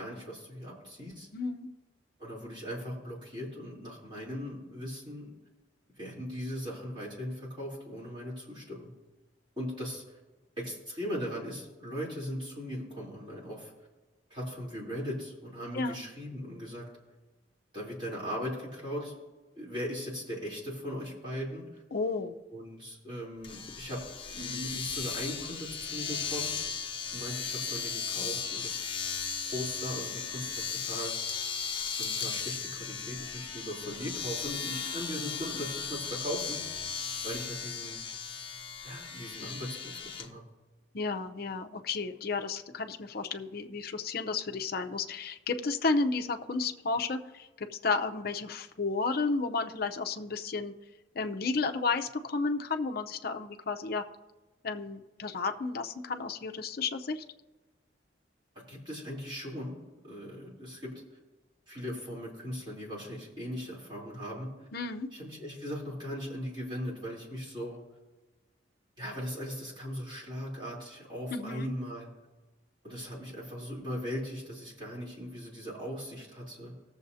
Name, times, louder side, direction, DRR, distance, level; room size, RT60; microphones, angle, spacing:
voice 1, 0.0-1.3 2.2-5.3 6.0-8.9 9.6-10.0 10.6-13.7 14.3-16.8 17.7-19.2 19.5-21.8 22.5-26.5 27.1-28.8 29.4-31.1 31.9-36.6 37.2-38.0 38.8-40.4 58.7-59.7 60.0-60.9 61.7-64.5 65.1-67.8 69.0-72.1 72.8-76.7, equal, 25° right, -6 dB, 3.4 m, -39 dB
voice 2, 1.3-1.7 15.7-16.0 21.9-22.3 40.9-50.7 51.1-54.0 54.6-57.2 64.7-65.1 71.3-71.7, left 4 dB, 55° left, 6 dB, 0.7 m, -32 dB
Domestic sounds home sounds, 23.4-40.3, left 6 dB, 25° left, 0.9 m, -36 dB
19.0 x 7.2 x 2.7 m, 1.2 s
head